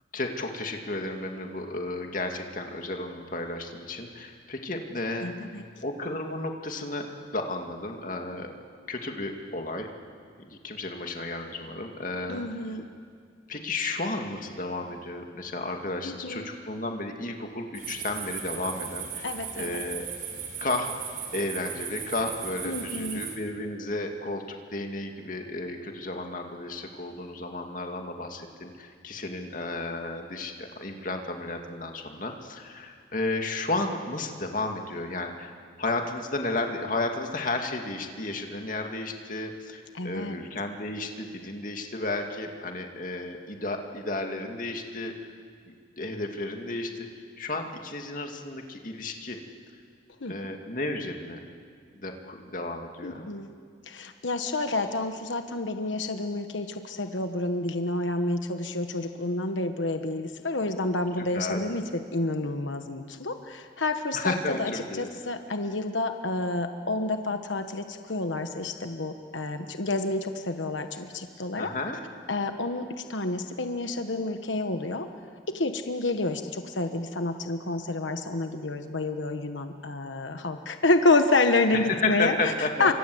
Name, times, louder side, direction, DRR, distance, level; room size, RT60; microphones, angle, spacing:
voice 1, 0.1-5.3 5.8-8.5 8.9-9.9 10.5-12.6 13.5-20.1 20.6-20.9 21.3-35.5 35.8-45.4 46.0-47.1 47.4-49.4 50.3-51.4 51.9-53.3 61.2-61.6 64.1-65.1 71.6-72.0 81.7-82.9, left 2 dB, 45° left, 3 dB, 2.3 m, -33 dB
voice 2, 5.2-5.6 12.3-12.9 16.0-16.5 19.2-19.8 22.6-23.2 39.9-40.4 50.2-50.4 53.0-53.5 53.9-71.7 72.3-75.1 75.5-82.9, left 2 dB, 90° left, 7 dB, 1.3 m, -29 dB
sound 1, 17.7-23.4, right 7 dB, 45° right, 4.0 m, -37 dB
28.5 x 25.5 x 7.9 m, 2.1 s
head